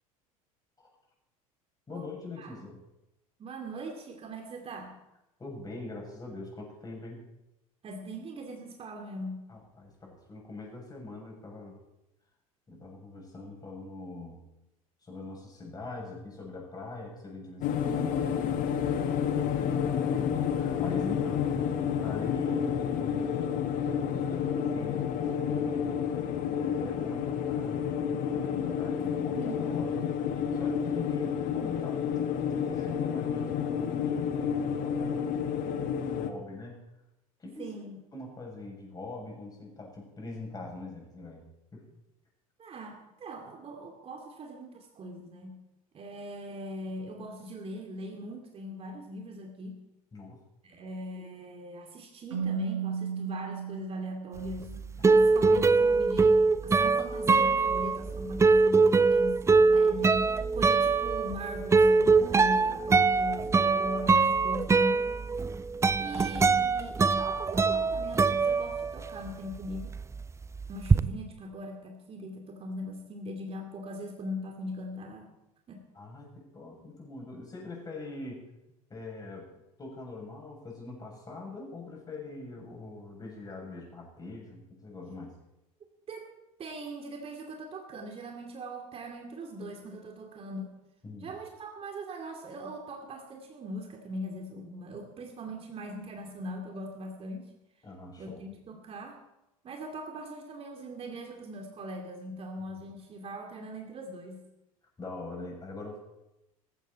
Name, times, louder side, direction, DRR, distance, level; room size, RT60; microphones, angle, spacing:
voice 1, 1.9-2.8 5.4-7.3 9.5-11.8 12.7-14.4 15.0-18.1 19.6-21.5 22.0-23.5 24.1-26.1 26.4-36.8 37.4-37.8 38.1-41.8 50.1-50.4 55.0-55.3 66.0-66.8 75.9-78.4 78.9-79.5 79.8-85.3 91.0-91.3 97.8-98.4 105.0-106.0, left 2 dB, 20° left, -1 dB, 7.4 m, -43 dB
voice 2, 3.4-5.0 7.8-9.4 12.7-12.8 17.8-18.6 29.3-29.6 29.9-30.0 37.6-38.0 42.6-45.6 45.9-49.8 50.6-54.7 55.1-65.0 66.0-69.9 70.7-75.3 75.7-75.8 86.1-86.3 86.6-90.7 91.2-97.5 98.2-99.2 99.6-104.4, equal, 30° right, 2 dB, 2.6 m, -40 dB
sound 1, 17.6-36.3, left 8 dB, 50° left, 1.5 m, -30 dB
Keyboard (musical), 52.3-55.0, right 8 dB, 75° right, 6.3 m, -35 dB
sound 2, 54.5-69.3 69.6-71.0, right 4 dB, 15° right, 0.7 m, -23 dB
19.5 x 15.5 x 4.3 m, 0.92 s
figure-of-eight pair, 70°, 18 cm